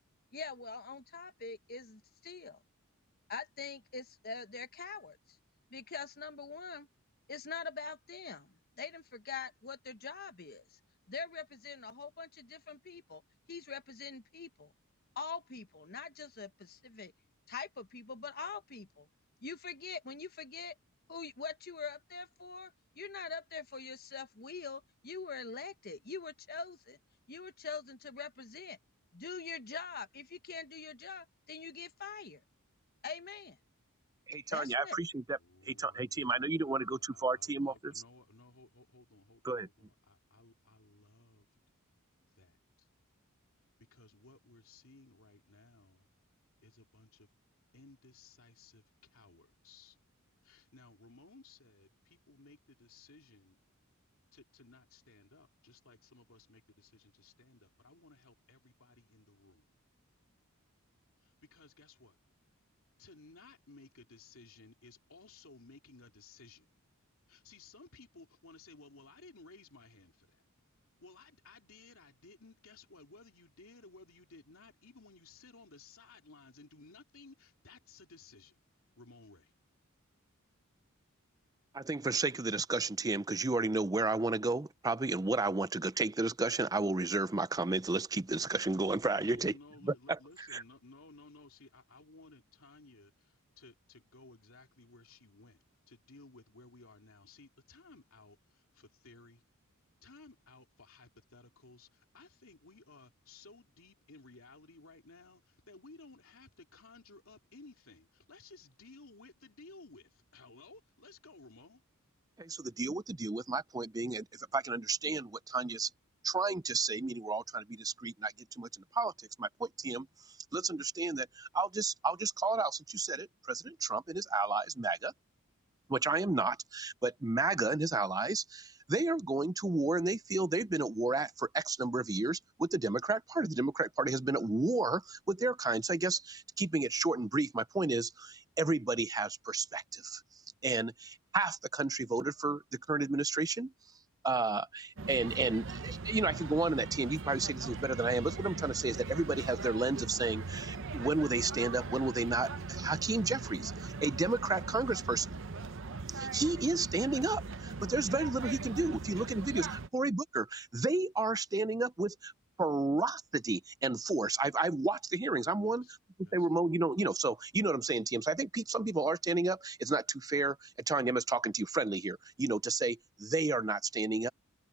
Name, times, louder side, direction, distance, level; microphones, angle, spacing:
voice 1, 0.3-2.6 3.3-5.2 5.7-6.9 7.3-10.6 11.1-13.2 13.5-14.7 15.2-17.1 17.5-19.1 19.4-20.7 21.1-27.0 27.3-28.8 29.1-32.4 33.0-33.6 34.5-35.0, left 5 dB, 45° left, 1.3 m, -43 dB
voice 2, 34.3-35.4 35.7-37.9 39.4-39.7 81.7-89.5 89.8-90.2 90.5-90.6 112.5-115.9 116.2-120.1 120.5-125.1 125.9-140.2 140.6-143.7 144.2-155.4 156.1-162.3 162.6-165.9 166.3-174.3, right 3 dB, 15° right, 0.5 m, -32 dB
voice 3, 35.3-41.5 42.2-42.9 43.9-46.1 46.6-47.3 47.7-50.0 50.4-53.6 54.3-59.7 61.2-62.2 63.0-66.7 67.3-70.4 71.0-78.6 79.0-79.5 89.2-95.6 95.9-99.4 100.0-111.8 165.6-165.9 166.2-166.5, left 3 dB, 65° left, 3.0 m, -58 dB
sound 1, 145.0-159.9, right 4 dB, 60° right, 0.8 m, -40 dB
head